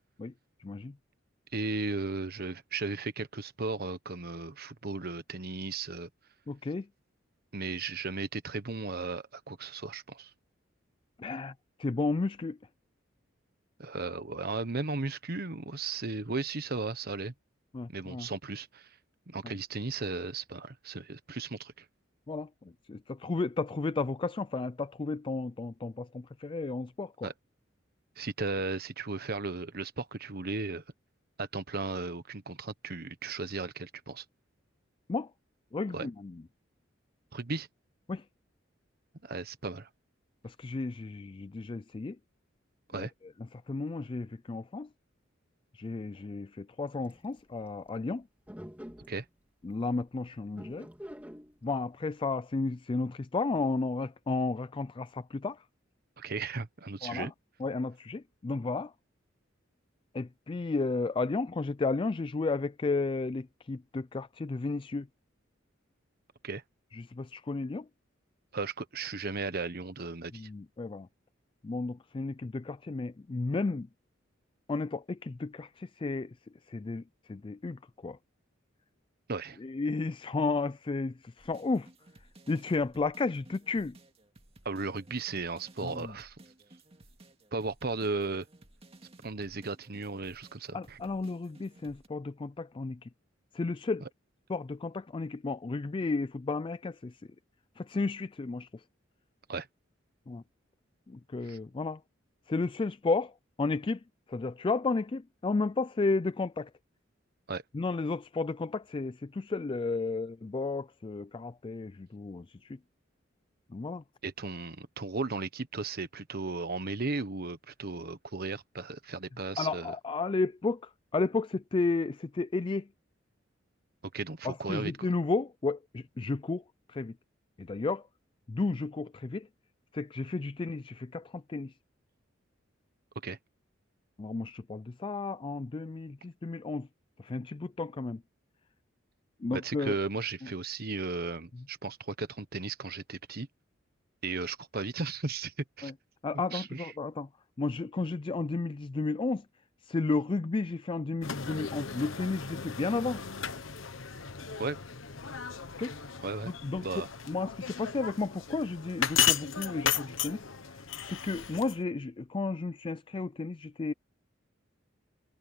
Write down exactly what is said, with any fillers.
Oui, j'imagine. Et euh, je- j'avais fait quelques sports euh, comme euh, football, euh, tennis, euh, Ok. mais j'ai jamais été très bon à, à quoi que ce soit, je pense. Ben, t'es bon en muscu. Euh, ouais, même en muscu, ouais, c'est, ouais, si ça va, ça allait. Ouais, Mais bon, ouais, sans plus. En ouais. calisthénie, c'est c'est pas mal. C'est plus mon truc. Voilà. C'est- T'as trouvé, t'as trouvé ta vocation, enfin, t'as trouvé ton, ton, ton passe-temps préféré en sport, Ouais. quoi. Si t'as, si tu veux faire le, le sport que tu voulais euh, à temps plein, euh, aucune contrainte, tu, tu choisirais lequel tu penses? Moi, rugby, Ouais. man. Rugby? Oui, Ouais, c'est pas mal. parce que j'ai j'ai- j'ai déjà essayé. Euh, Ouais. à un certain moment, j'ai vécu en France. J'ai j'ai fait trois ans en France, à, à Lyon. Ok. Là, maintenant, je suis en Algérie. Bon, après, ça, c'est une, c'est une autre histoire. On, en rac- on racontera ça plus tard. Ok. Un autre sujet. Voilà. Ouais, un autre sujet. Donc, voilà. Et puis, euh, à Lyon, quand j'étais à Lyon, j'ai joué avec euh, l'équipe de quartier de Vénissieux. Ok. Je ne sais pas si tu connais Lyon. Euh, je, co- je suis jamais allé à Lyon de ma vie. Mm, ouais, voilà. Bon, donc, c'est une équipe de quartier, mais même en étant équipe de quartier, c'est c'est c'est des, c'est des Hulk, quoi. Ouais. Ils sont, c'est- ils sont ouf. Ils te font un plaquage, ils te tuent. Ah, le rugby, c'est un sport. Euh, Voilà. faut pas avoir peur de se prendre des égratignures ou des choses comme ça. Al- Alors, le rugby, c'est un sport de contact en équipe. C'est le seul Ouais. sport de contact en équipe. Bon, rugby et football américain, c'est, c'est... En fait, c'est une suite, moi, je trouve. Ouais. Voilà. Donc, euh, voilà. C'est le seul sport en équipe. C'est-à-dire, tu as ton équipe et en même temps, c'est de contact. Ouais. Non, les autres sports de contact, c'est c'est tout seul. euh, boxe, euh, karaté, judo, ainsi de suite. Donc, voilà. Et ton, ton rôle dans l'équipe, toi, c'est plutôt en mêlée ou euh, plutôt euh, courir, pa- faire des passes euh, Alors, à à l'époque, à l'époque, c'était c'était ailier. Ok, donc faut Parce que courir vite, j'étais quoi. nouveau, ouais, je, je cours très vite. Et d'ailleurs, d'où je cours très vite, c'est que j'ai fait du tennis, j'ai fait quatre ans de tennis. Ok. Alors moi, je te parle de ça en deux mille dix, deux mille onze. Ça fait un petit bout de temps quand même. Bah, tu Donc, sais euh, que moi, j'ai fait aussi, euh, je pense, trois quatre ans de tennis quand j'étais petit. Et euh, je cours pas vite. C'est- ouais. Ah, attends, attends, attends. Moi, je- quand je dis en deux mille dix, deux mille onze, c'est le rugby que j'ai fait en deux mille dix, deux mille onze. Le tennis, je l'ai fait bien avant. Ouais, Ok. ouais, ouais. Donc, donc, c'est- Bah, moi, ce qui s'est passé avec moi, pourquoi je dis je cours beaucoup et je fais du tennis, c'est que moi, j'ai, j'ai- quand je me suis inscrit au tennis, j'étais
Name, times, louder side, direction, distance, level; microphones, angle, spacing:
voice 1, 0.6-0.9 6.5-6.9 11.2-11.5 11.8-12.6 17.7-18.3 19.4-19.5 22.3-27.3 35.1-35.3 35.7-36.4 38.1-38.2 40.4-42.2 42.9-43.1 43.7-44.9 45.7-48.3 49.6-50.9 51.6-55.6 57.0-57.3 57.6-58.9 60.1-65.1 66.9-67.9 70.3-71.1 71.6-73.9 74.7-76.3 76.7-77.0 77.3-78.2 79.6-81.9 82.5-84.0 85.8-86.2 90.7-93.1 93.5-94.0 94.5-97.2 97.8-98.8 100.3-100.4 101.1-102.0 102.5-103.3 103.6-104.0 104.3-106.7 107.7-112.8 113.7-114.0 119.6-122.9 124.4-126.6 126.9-127.2 127.6-128.0 128.5-129.5 129.9-131.7 134.2-136.9 137.2-138.2 139.4-140.0 145.8-145.9 146.2-147.3 147.6-149.5 149.8-153.2 155.8-155.9 156.6-157.0 157.3-163.9, left 3 dB, 25° left, 0.4 m, -33 dB
voice 2, 1.5-6.1 7.5-10.3 13.8-17.3 17.9-18.9 19.3-21.8 27.2-27.3 28.2-30.8 31.4-34.2 35.9-36.1 37.3-37.7 39.2-39.9 42.9-43.1 49.1-49.2 56.2-57.3 66.4-66.6 68.5-70.5 79.3-79.6 84.6-86.4 87.5-88.5 89.2-91.0 99.5-99.7 101.4-101.6 107.5-107.6 114.2-119.9 124.1-125.1 133.2-133.4 139.5-143.5 144.2-145.9 146.5-146.9 154.6-154.8 156.2-156.5 156.8-157.1, right 3 dB, 50° right, 1.2 m, -35 dB
sound 1, 47.0-47.3 48.5-49.2 50.5-51.6, equal, 10° right, 2.9 m, -46 dB
sound 2, 81.4-92.1, right 1 dB, 30° right, 2.2 m, -57 dB
sound 3, 151.2-161.8, left 8 dB, 90° left, 1.2 m, -34 dB
head